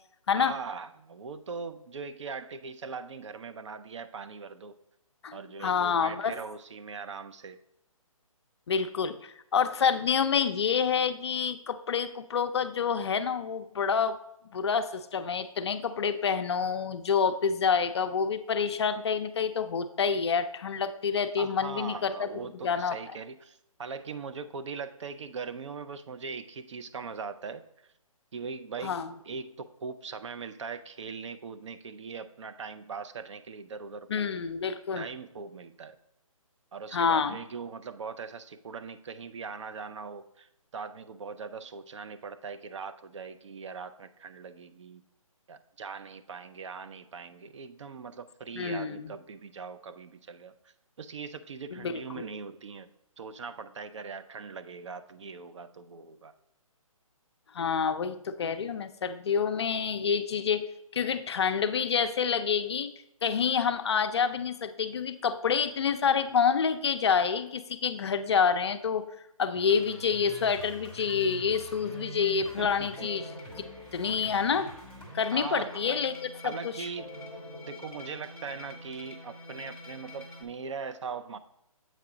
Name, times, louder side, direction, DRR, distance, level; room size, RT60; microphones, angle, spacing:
voice 1, 0.3-4.8 5.3-7.6 21.4-27.9 28.3-29.0 29.2-34.3 34.9-36.0 36.7-45.0 45.5-52.9 53.2-56.3 72.6-73.1 75.3-76.0 76.4-77.1 77.6-81.4, right 5 dB, 55° right, 11 dB, 0.5 m, -41 dB
voice 2, 5.2-6.4 8.7-14.2 14.5-22.3 22.6-23.0 28.8-29.1 34.1-35.1 36.9-37.4 48.6-49.1 51.8-52.0 57.5-62.9 63.2-69.1 69.4-73.2 73.9-74.7 75.1-76.7, left 6 dB, 50° left, 10 dB, 0.4 m, -28 dB
sound 1, 69.5-80.4, left 1 dB, 15° right, 1.1 m, -45 dB
7.7 x 4.8 x 3.8 m, 0.80 s
hypercardioid pair, 155°, 18 cm